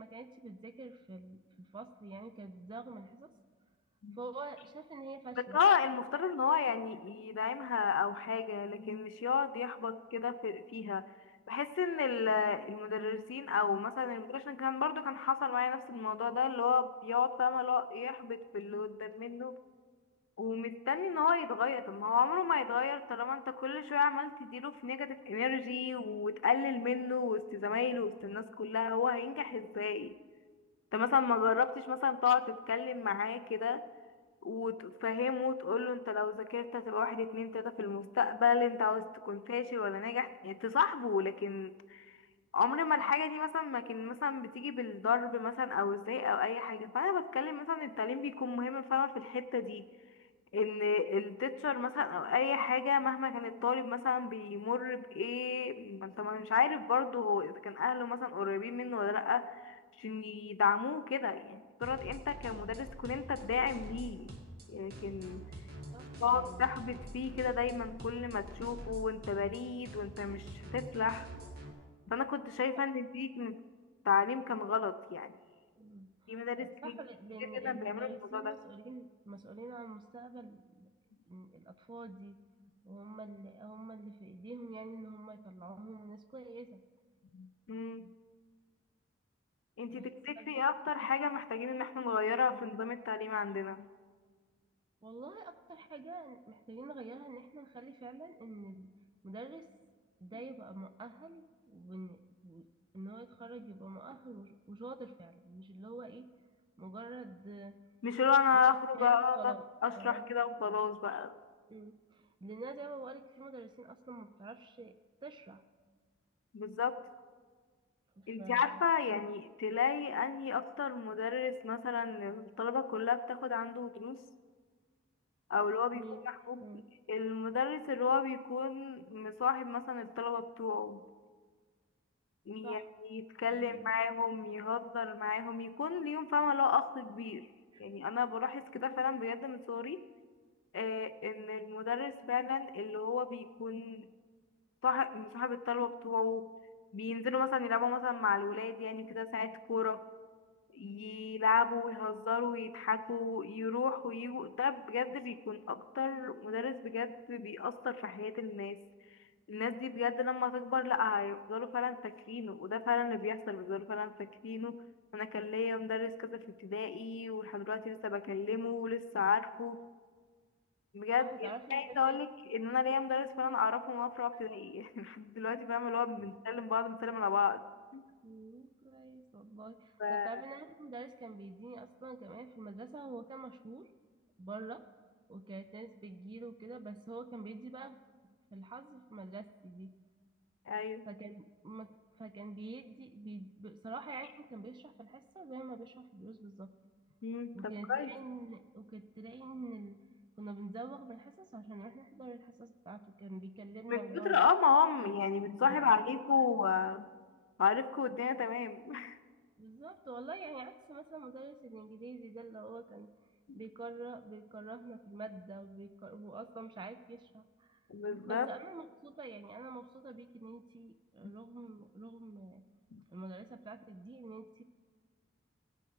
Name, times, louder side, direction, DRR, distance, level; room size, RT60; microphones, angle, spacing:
voice 1, 0.0-3.3 4.1-5.6 65.9-66.7 72.7-72.8 75.8-80.9 81.3-82.4 82.8-86.8 89.9-90.6 95.0-98.9 99.2-99.7 100.2-102.7 102.9-106.2 106.8-107.8 108.9-109.6 110.0-110.3 111.7-114.9 115.2-115.6 118.2-118.8 125.9-126.2 126.6-126.8 132.6-132.9 133.5-133.9 137.7-137.8 171.2-172.2 176.1-176.3 178.2-183.9 184.4-184.8 185.3-188.0 188.2-189.9 191.1-191.9 192.2-196.7 197.5-200.0 200.4-204.4 205.6-206.1 209.6-213.1 213.5-217.8 218.2-222.6 223.1-224.6, right 3 dB, 25° right, 11 dB, 0.3 m, -47 dB
voice 2, 5.5-11.0 11.5-19.6 20.4-30.1 30.9-33.8 34.4-42.0 42.5-49.8 50.5-64.4 64.7-65.4 66.2-70.5 70.7-71.3 72.1-73.6 74.1-75.3 76.3-76.9 77.5-78.5 87.3-88.0 89.8-93.8 108.0-109.5 109.8-111.3 116.5-117.0 118.3-124.2 125.5-126.6 127.1-131.0 132.5-137.5 137.8-140.0 140.7-144.1 144.8-146.5 146.9-150.0 150.7-158.8 159.5-164.8 165.1-169.8 170.9-177.6 177.9-178.0 180.0-180.3 190.7-191.0 197.2-197.5 197.9-198.1 203.9-207.1 207.6-209.2 217.9-218.5 222.9-223.0, left 6 dB, 75° left, 13 dB, 0.4 m, -33 dB
sound 1, 61.8-71.7, right 1 dB, 50° right, 1.6 m, -47 dB
17.5 x 6.8 x 4.7 m, 1.5 s
head